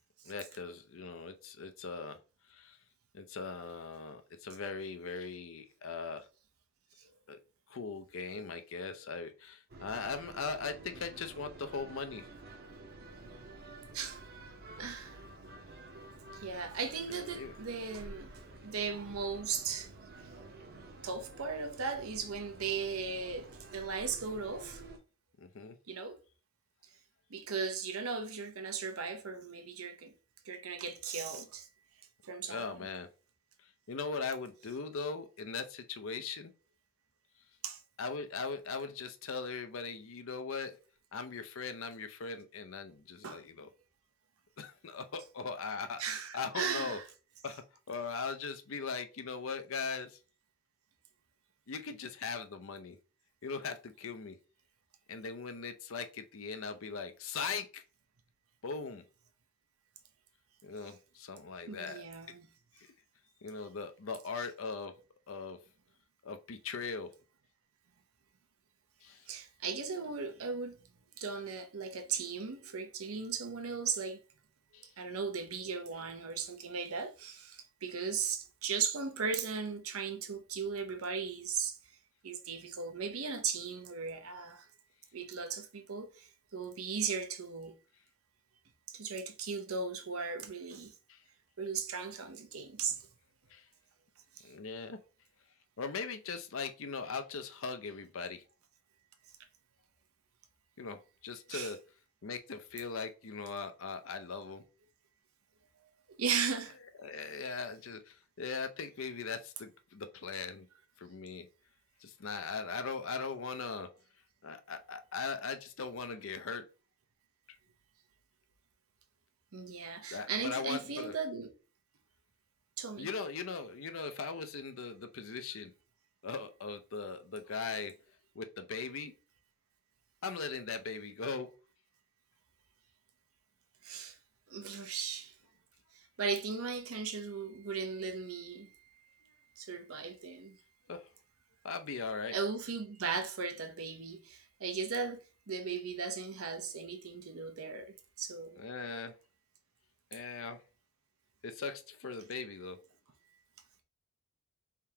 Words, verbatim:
Yeah, because you know it's it's a it's a it's a very very uh cool game. I guess I I I'm I, I think I just want the whole money. Yeah, I think that the You- the, the most tough part of that is when the the lights go off, Mhm. you know, because you don't know if you're gonna survive or maybe you're gonna you're gonna get killed from Oh someone. man. You know what I would do though in that situation? I would I would I would just tell everybody, you know what? I'm your friend. I'm your friend, and I'm just like you know, or I I don't know, or I'll just be like, you know what, guys, you can just have the money. You don't have to kill me. And then when it's like at the end, I'll be like, psych, boom, you know, something like that. Yeah. You know, the the art of of of betrayal. I guess I would I would done it like a team for killing someone else, like I don't know, the bigger one or something like that. Because just one person trying to kill everybody is is difficult. Maybe in a team where uh, with lots of people, it will be easier to to try to kill those who are really really strong on the games. Yeah. Or maybe just like, you know, I'll just hug everybody, you know, just to make them feel like, you know, I, I, I love them. Yeah. Yeah, just yeah, I think maybe that's the the plan for me. Just not I, I don't I don't want to I, I I I just don't want to get hurt. Yeah, That, and I, but I th- I want feel but that. you Tommy. know, you know, you know if I was in the the position of, of the the guy with the baby, I'm letting that baby go. But I think my conscience w- wouldn't let me survive then. Uh, I'll be all right. I will feel bad for that baby. I guess that the baby doesn't has anything to do there. So Yeah, yeah. It sucks for the baby though.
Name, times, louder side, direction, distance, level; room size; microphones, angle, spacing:
voice 1, 0.2-2.2 2.5-2.8 3.1-6.3 7.3-7.4 7.7-12.3 17.1-17.5 25.4-25.8 32.5-33.1 33.9-36.5 38.0-40.8 41.1-43.7 44.6-46.0 46.3-47.0 47.4-50.2 51.7-53.0 53.4-54.4 55.1-57.8 58.6-59.1 60.6-62.0 62.8-62.9 63.4-64.9 65.3-65.6 66.2-67.1 69.0-69.3 74.7-74.9 91.1-91.2 93.5-93.7 94.4-95.0 95.8-98.4 100.8-101.8 102.2-104.6 107.0-110.7 111.0-111.5 112.0-113.9 114.4-116.7 120.1-121.2 123.0-125.7 126.2-127.9 128.3-129.1 130.2-131.5 140.9-141.1 141.6-142.4 148.6-149.1 150.1-150.6 151.4-152.8, left 4 dB, 70° left, 0.6 m, -40 dB
sound 1, 9.7-25.0, right 2 dB, 50° right, 0.8 m, -51 dB
voice 2, 14.8-15.2 16.3-18.3 18.6-19.9 21.0-24.8 25.9-26.2 27.3-30.1 30.4-31.7 32.2-32.9 37.6-37.8 43.2-43.4 46.0-47.0 61.7-62.5 64.4-64.5 69.3-70.8 71.2-74.2 75.0-81.8 82.2-84.7 85.1-87.7 88.9-90.9 91.6-93.1 94.3-94.5 101.5-101.7 106.2-106.8 119.5-121.5 122.8-123.1 133.8-134.2 134.5-135.4 135.9-138.8 139.6-140.6 142.3-148.6, right 5 dB, 90° right, 0.8 m, -37 dB
4.6 x 3.6 x 2.8 m
head